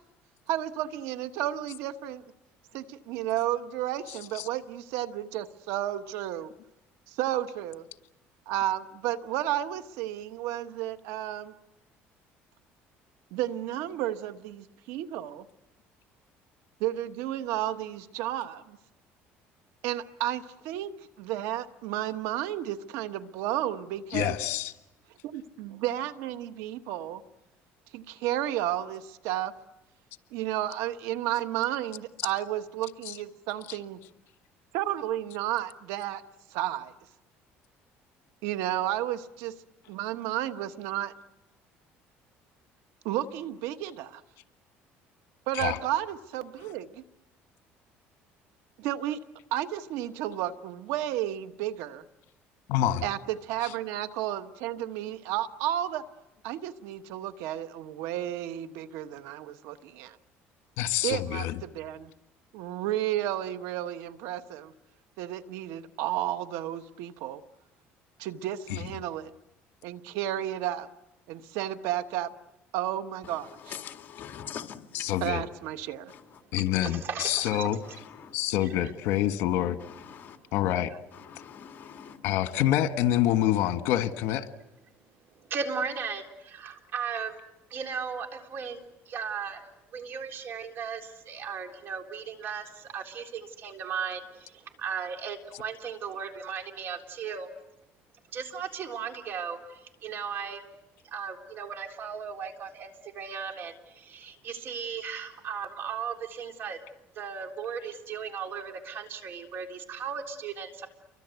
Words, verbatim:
I was looking in a totally different, you know, direction. But what you said was just so true, so true. Um, but what I was seeing was that um, the numbers of these people that are doing all these jobs, and I think that my mind is kind of blown because yes. there's that many people to carry all this stuff. You know, in my mind, I was looking at something totally not that size. You know, I was just, my mind was not looking big enough. But our God is so big that we, I just need to look way bigger Come on. at the tabernacle and tend to meet all, all the, I just need to look at it way bigger than I was looking at. That's so It good. must have been really, really impressive that it needed all those people to dismantle it and carry it up and send it back up. Oh my gosh. So good. That's my share. Amen. So, so good. Praise the Lord. All right. Uh, Komet, and then we'll move on. Go ahead, Komet. Good morning. Um, you know, when uh, when you were sharing this, or you know, reading this, a few things came to mind. Uh, and one thing the Lord reminded me of too, just not too long ago, you know, I, uh, you know, when I follow like on Instagram, and you see um, all the things that the Lord is doing all over the country, where these college students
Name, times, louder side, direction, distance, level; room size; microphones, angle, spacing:
voice 1, 0.5-2.2 2.7-6.5 7.1-7.9 8.5-11.5 13.3-15.4 16.8-18.8 19.8-24.4 25.2-27.2 27.9-29.5 30.3-34.0 34.7-36.2 36.5-36.9 38.4-39.5 39.9-41.1 43.0-44.2 45.5-46.9 48.8-49.2 49.5-52.0 53.0-56.0 56.4-60.2 61.0-62.1 62.5-64.7 65.2-67.4 68.2-69.3 69.8-70.9 71.3-72.3 72.7-73.8 75.2-76.1, right 12 dB, 85° right, 1.2 m, -32 dB
voice 2, 24.1-24.7 45.5-45.8 52.7-53.0 60.8-61.5 74.9-75.4 76.5-77.8 78.3-79.8 80.5-80.9 82.2-84.5, left 12 dB, 75° left, 1.5 m, -26 dB
voice 3, 73.7-75.1 76.1-76.2 78.0-78.3 79.8-80.4 81.1-82.2, left 8 dB, 45° left, 2.0 m, -43 dB
voice 4, 76.5-77.7 78.6-78.9 80.9-81.0 85.4-87.4 87.7-97.5 98.3-100.6 101.0-106.8 107.1-110.9, right 6 dB, 50° right, 3.8 m, -36 dB
30.0 x 24.0 x 8.2 m
cardioid pair, 120°, 5 cm